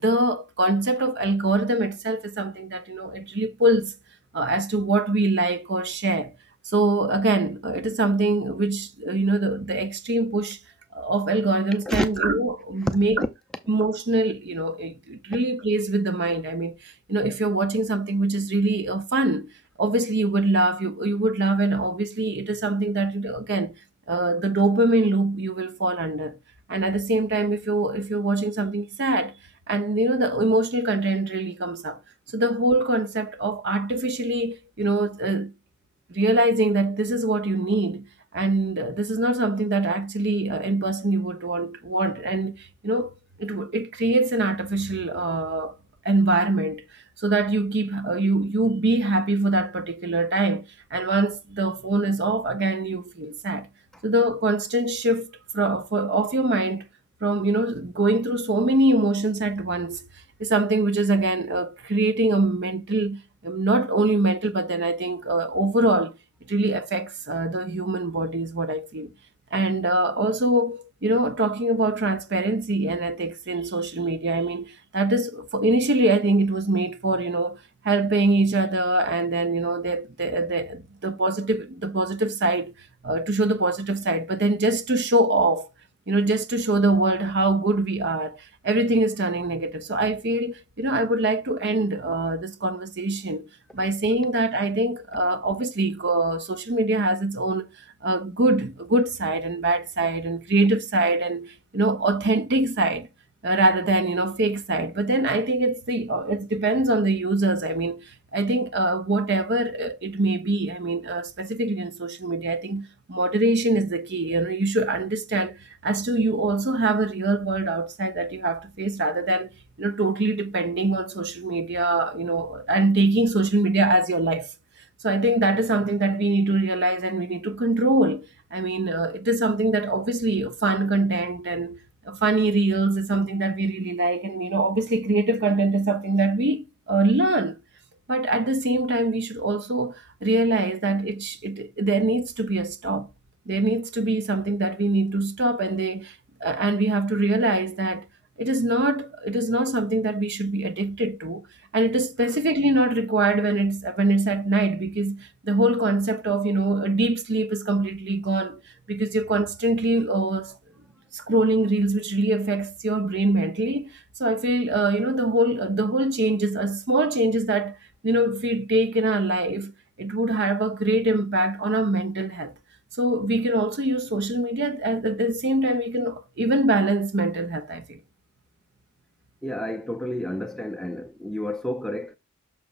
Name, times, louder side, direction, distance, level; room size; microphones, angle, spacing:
voice 1, 0.0-3.9 4.3-6.3 6.7-10.6 10.9-13.2 13.7-19.5 19.8-23.7 24.1-26.4 26.7-29.3 29.7-32.0 32.3-35.5 36.1-38.0 38.3-43.1 43.4-45.7 46.0-46.8 47.2-50.7 50.9-53.7 54.0-56.9 57.2-60.0 60.4-66.1 66.5-69.1 69.5-77.6 77.8-82.7 83.0-85.7 86.1-88.4 88.6-93.5 93.7-97.7 98.0-103.1 103.4-108.0 108.3-115.6 115.8-119.5 119.8-124.5 125.0-128.3 128.5-131.8 132.0-137.6 138.1-143.1 143.5-146.1 146.4-148.0 148.4-151.4 151.7-158.6 158.9-160.6 161.1-167.7 168.0-169.7 170.0-172.5 173.0-178.0, right 2 dB, 50° right, 0.9 m, -23 dB
voice 2, 12.8-13.3 93.8-93.9 179.4-182.2, left 1 dB, 5° left, 0.3 m, -29 dB
6.6 x 2.9 x 5.4 m
head